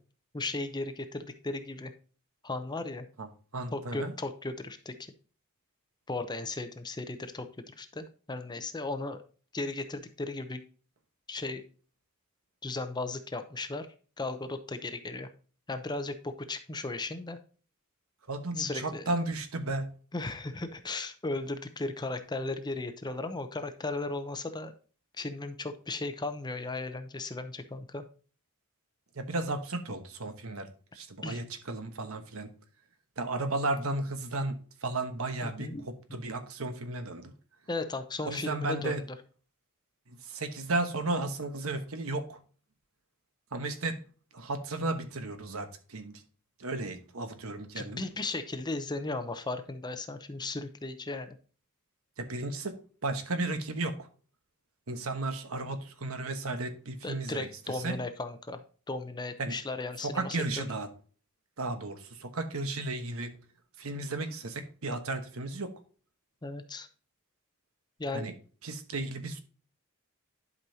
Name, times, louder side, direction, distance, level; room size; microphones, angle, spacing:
voice 1, 0.3-1.9 2.4-3.1 3.7-4.9 6.1-9.2 9.5-10.6 11.3-11.6 12.6-13.9 14.2-15.3 15.7-17.4 18.6-19.0 20.1-24.7 25.1-28.0 31.2-31.4 35.4-35.8 37.7-39.0 47.7-51.3 57.0-58.6 58.9-60.6 66.4-66.9 68.0-68.3, left 2 dB, 20° left, 0.7 m, -36 dB
voice 2, 3.2-4.1 18.3-19.9 29.1-30.7 30.9-32.5 33.2-37.3 38.3-39.0 40.1-42.4 43.5-44.0 44.3-46.2 46.6-48.1 52.2-54.1 54.9-58.0 59.4-59.6 60.0-60.9 61.6-63.4 63.8-65.7 68.1-68.3 68.6-69.4, right 2 dB, 70° right, 1.2 m, -34 dB
11.0 x 5.3 x 2.8 m
head